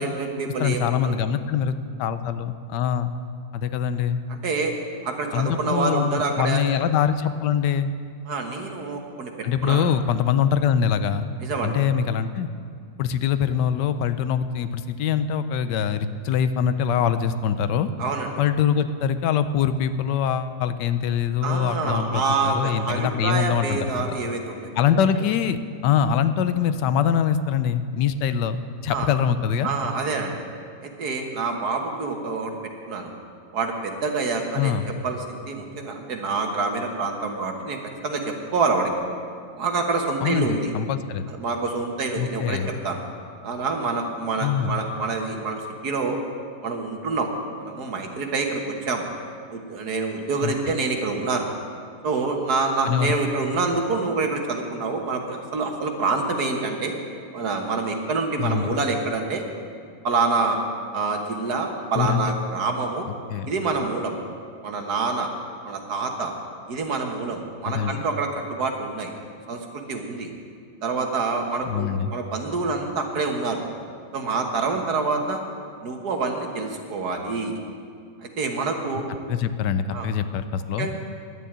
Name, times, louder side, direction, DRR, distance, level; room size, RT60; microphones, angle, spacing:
voice 1, 0.0-1.1 4.3-4.7 5.0-6.6 8.3-9.3 9.6-9.9 11.4-11.7 18.0-18.3 21.4-24.7 28.9-29.1 29.6-30.4 30.8-32.5 32.9-33.1 33.5-34.8 35.0-37.8 38.0-38.9 39.6-40.7 41.3-43.0 43.4-46.2 46.6-47.3 47.6-49.1 49.5-51.5 52.0-56.9 57.3-59.4 60.0-60.6 60.9-63.1 63.5-64.2 64.6-65.3 65.6-66.3 66.7-69.1 69.5-69.6 69.9-70.3 70.8-73.6 74.1-75.4 75.8-77.6 78.2-79.1 79.9-80.1 80.8-80.9, right 4 dB, 65° right, 3 dB, 1.9 m, -26 dB
voice 2, 0.6-3.1 3.5-4.2 5.3-7.9 9.4-11.3 11.6-12.5 13.0-17.9 18.4-24.2 24.8-29.7 34.6-34.9 40.2-41.3 42.2-42.7 44.4-44.8 50.4-50.5 52.8-53.1 58.4-58.7 61.9-62.2 63.3-63.5 67.7-68.0 71.6-72.1 79.3-80.9, left 8 dB, 85° left, 12 dB, 1.3 m, -23 dB
11.0 x 9.3 x 8.7 m, 2.2 s
omnidirectional pair, 1.8 m